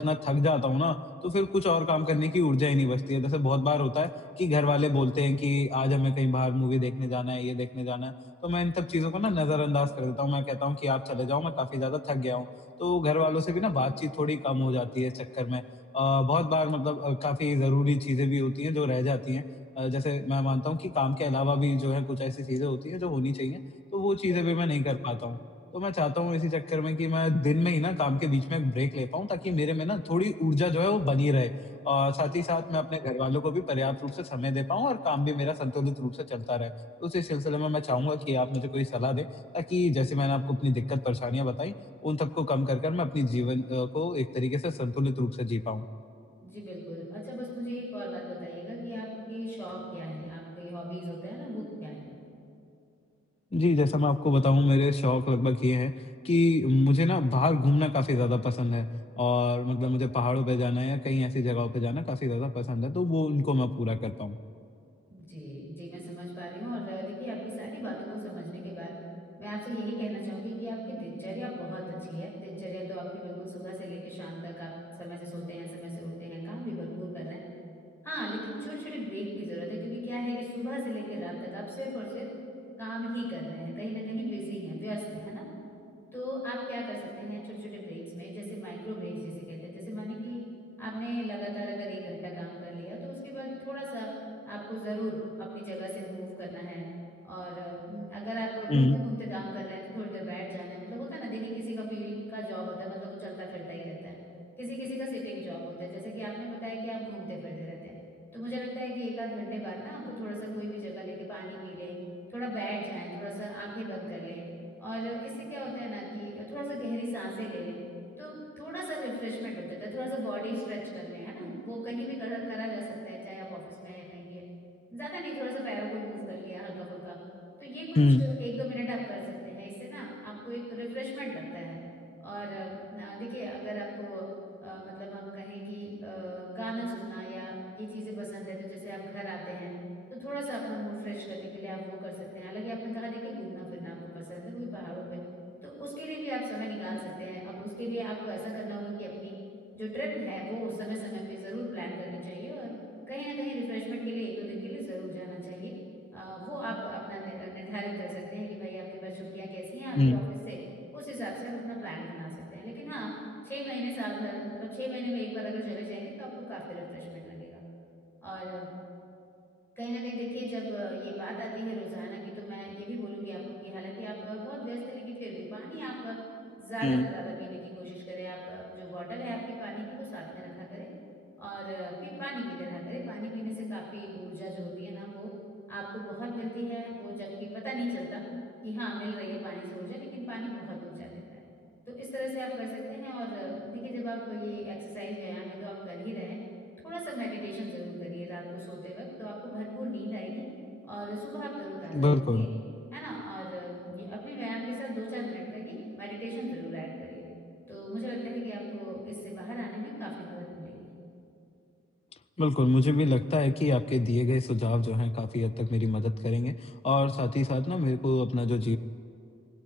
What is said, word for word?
इतना थक जाता हूँ ना, तो फिर कुछ और काम करने की ऊर्जा ही नहीं बचती है। जैसे बहुत बार होता है कि घर वाले बोलते हैं कि आज हमें कहीं बाहर मूवी देखने जाना है, ये देखने जाना है, तो मैं इन सब चीज़ों को ना नज़रअंदाज कर देता हूँ। मैं कहता हूँ कि आप चले जाओ, मैं काफ़ी ज़्यादा थक गया हूँ। तो घर वालों से भी ना बातचीत थोड़ी कम हो जाती है इस चक्कर में। अ, बहुत बार मतलब अ, काफ़ी ज़रूरी चीज़ें भी होती हैं जो रह जाती हैं। अ, जैसे मैं मानता हूँ कि काम के अलावा भी जो है कुछ ऐसी चीज़ें होती हैं जो होनी चाहिए, तो वो चीज़ें भी मैं नहीं कर पाता हूँ। तो मैं चाहता हूँ इसी चक्कर में कि मैं दिन में ही ना काम के बीच में एक ब्रेक ले पाऊँ, ताकि मेरे में ना थोड़ी ऊर्जा जो है वो बनी रहे। और साथ ही साथ मैं अपने घरवालों को भी पर्याप्त रूप से समय दे पाऊँ और काम भी मेरा संतुलित रूप से चलता रहे। तो उसी सिलसिले में मैं चाहूँगा कि आप मुझे कोई सलाह दें, ताकि जैसे मैंने आपको अपनी दिक्कत परेशानियाँ बताई, उन सबको कम कर कर मैं अपनी जीवन अ, को एक तरीके से संतुलित रूप से जी पाऊँ। जी, बिल्कुल। अच्छा, बस मुझे एक और बात बताइएगा कि आपके शौक क्या हैं? आपके हॉबीज़ होते हैं ना, वो क्या हैं? जी, जैसा मैं आपको बताऊँ, मेरे शौक लगभग ये हैं कि मुझे ना बाहर घूमना काफ़ी ज़्यादा पसंद है, और मतलब मुझे पहाड़ों पे जाना या कहीं ऐसी जगहों पे जाना काफ़ी ज़्यादा पसंद है, तो वो उनको मैं पूरा करता हूँ। जी, जी, मैं समझ पा रही हूँ और अ, देखिए आपकी सारी बातों को समझने के बाद मैं आपसे यही कहना चाहूँगी कि आपकी दिनचर्या बहुत अच्छी है। दिनचर्या तो आपकी बिल्कुल सुबह से लेके शाम तक आप समय से सोते हैं, समय से उठते हैं, काम भी भरपूर कर रहे हैं। हाँ, लेकिन छोटे-छोटे ब्रेक की ज़रूरत है क्योंकि क्या है कि सुबह से लेकर रात तक आप सिर्फ़ और सिर्फ़ काम ही कर रहे हैं, कहीं न कहीं बिज़ी हैं, व्यस्त हैं, है ना? तो आप क्या कर सकते हैं छोटे-छोटे ब्रेक्स में, जैसे माइक्रो ब्रेक्स जिसे कहते हैं, जैसे माने कि आपने लगातार अगर एक घंटा काम कर लिया तो उसके बाद थोड़ा-सा आपको ज़रूर अपनी जगह से मूव करना है और उम, अगर आप हुँ। घूमते-घूमते काम कर रहे हैं तो थोड़ी देर बैठ जाना है। मतलब होता है ना, देखिए किसी का फील्ड का जॉब होता है, मतलब वो चलता-फिरता ही रहता है। किसी-किसी का सिटिंग जॉब होता है, जैसे कि आपने बताया कि आप घूमते-फिरते रहते हैं। तो मुझे लगता है कि एक आध घंटे बाद ना आपको थोड़ा-सा कोई भी जगह लेके पानी पी लें, थोड़ा बैठ जाएँ, थोड़ा-सा आँखें बंद कर लें और इससे क्या होता है ना कि थोड़ा-सा गहरी साँसें ले लें, तो थोड़ा-सा रिफ्रेशमेंट हो जाता है, थोड़ा-सा बॉडी स्ट्रेच कर लें, है ना? वो कहीं भी करा करा जा सकता है, चाहे आप ऑफ़िस में हैं या कहीं भी है। ज़्यादा नहीं, थोड़ा-सा पैरों को मूव कर लिया हल्का-फुल्का। तो ये कुछ हुँ। एक दो मिनट आप कर सकते हैं, इससे ना आपको एक रिफ्रेशमेंट लगता है। और अ, न देखिए अगर आपको अ, मतलब हम कहें कि अ, गाना सुनना या ये चीज़ें पसंद है, तो जैसे आप घर आते हैं, तो थोड़ा-सा अपना मूड फ्रेश करने के लिए आप वो कर सकते हैं। हालाँकि आपने कहा देखिए घूमना-फिरना आपको पसंद है, वो भी पहाड़ों पे, तो उसके लिए भी आप समय निकाल सकते हैं। अब उसके लिए आपको ऐसा करना होगा कि अपनी जो ट्रिप है, वो समय-समय पे ज़रूर प्लान करनी चाहिए और कहीं न कहीं रिफ्रेशमेंट के लिए एक दो दिन के लिए ज़रूर जाना चाहिए। अ, वो आप अपना नि निर्धारित कर सकते हैं कि भई आपके पास छुट्टियाँ कैसी हैं आपके हुँ। ऑफ़िस से, उस हिसाब से आप अपना प्लान बना सकते हैं। लेकिन हाँ, छह महीने, साल भर मतलब छह महीने में एक बार अगर चले जाएँगे तो आपको काफ़ी रिफ्रेशमेंट लगेगा। और कहीं न कहीं देखिए जब अ, ये बात आती है रोज़ाना की, तो मैं ये भी बोलूँगी आपको कि हालाँकि आप अ, बहुत व्यस्त हैं, लेकिन फिर भी पानी आप ज़्यादा से हुँ। ज़्यादा पीने की कोशिश करें। आप अ, जो बॉटल है आपकी पानी की वो साथ में रखा करें और अ, पी पानी पीते रहा करें। पानी पीने से काफ़ी ऊर्जा जो होती है ना, वो आपको बहुत मिलती है। वो जबकि पता नहीं चलता कि हाँ, मिल रही है पानी से ऊर्जा, लेकिन पानी बहुत ऊर्जा देता है। तो इस तरह से आप कर सकते हैं और अ, देखिए जब आप ये एक्सरसाइज़ व्यायाम ये तो आप कर ही रहे हैं, थोड़ा-सा मेडिटेशन ज़रूर करिए रात को सोते वक़्त, तो आपको भरपूर नींद आएगी और सुबह आप तरोताज़ा बिल्कुल। उठेंगे, है ना? और अम, ये अपने व्यायाम के साथ दो चार मिनट का ये मेडिटेशन ज़रूर ऐड करिए। तो मुझे लगता है कि आपको इससे बाहर आने में काफ़ी मदद मिलेगी। बिल्कुल, मुझे भी लगता है कि आपके दिए गए सुझाव जो हैं काफ़ी हद तक मेरी मदद करेंगे, और साथ ही साथ ना मेरे को अपना जो जी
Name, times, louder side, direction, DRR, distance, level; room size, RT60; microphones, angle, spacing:
voice 1, 0.0-4.1 4.4-8.1 8.4-12.5 12.8-15.6 15.9-19.4 19.8-23.6 23.9-25.4 25.7-31.5 31.8-36.7 37.0-39.3 39.5-41.7 42.0-45.8 53.5-55.9 56.2-58.9 59.2-64.4 98.7-99.0 128.0-128.3 160.0-160.2 176.8-177.1 201.9-202.5 212.4-218.8, left 2 dB, 30° left, 14 dB, 0.4 m, -27 dB
voice 2, 46.4-52.1 65.1-68.9 69.4-74.7 75.0-77.4 78.0-82.3 82.8-85.4 86.1-90.4 90.8-94.1 94.5-96.9 97.2-104.2 104.6-107.9 108.3-112.0 112.3-114.4 114.8-117.8 118.2-124.4 124.9-127.2 127.6-131.8 132.2-134.2 134.6-139.7 140.1-145.2 145.6-149.3 149.7-152.7 153.1-155.7 156.1-160.6 160.9-163.1 163.4-167.6 168.2-168.7 169.8-176.2 176.6-180.9 181.4-185.3 185.7-188.2 188.6-191.4 191.9-196.4 196.8-200.4 200.9-202.5 202.9-207.2 207.7-210.9, equal, 10° left, -4 dB, 6.6 m, -37 dB
21.5 x 16.5 x 9.5 m, 2.5 s
head